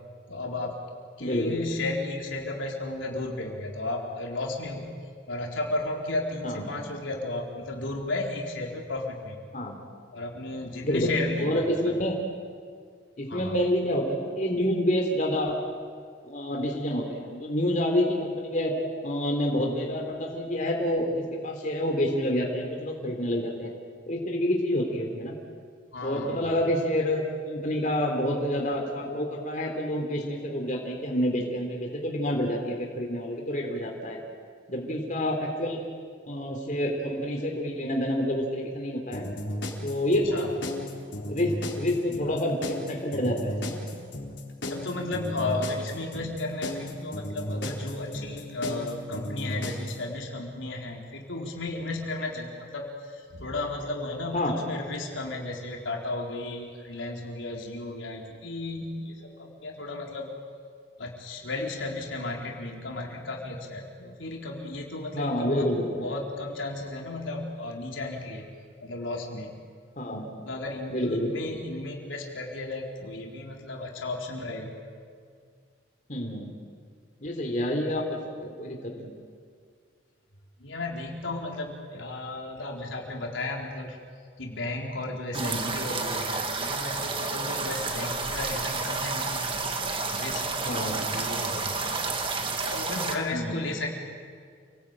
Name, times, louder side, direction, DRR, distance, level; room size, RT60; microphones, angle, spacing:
voice 1, 0.3-0.8 1.2-4.9 5.3-9.4 10.1-12.0 13.3-13.6 25.9-26.6 40.3-40.5 44.7-60.3 61.0-68.5 68.8-69.5 70.3-74.7 80.6-84.0 84.4-89.5 90.1-92.0 92.6-93.9, left 2 dB, 85° left, -1 dB, 4.1 m, -34 dB
voice 2, 1.2-1.6 6.4-6.7 9.5-9.7 10.8-11.1 11.4-12.2 13.2-15.6 16.3-18.7 19.0-23.7 24.1-25.3 26.0-34.2 34.7-35.8 36.3-39.3 39.8-40.6 41.3-43.8 54.3-54.6 65.1-66.0 70.0-70.3 70.9-71.4 76.1-76.5 77.2-79.1 85.3-85.7 90.6-91.0 93.3-93.6, left 1 dB, 40° left, 0 dB, 3.5 m, -28 dB
sound 1, 39.1-50.0, left 1 dB, 65° left, 4.0 m, -34 dB
sound 2, 85.3-93.2, right 3 dB, 25° right, 1.8 m, -30 dB
29.0 x 19.0 x 9.0 m, 2.1 s
head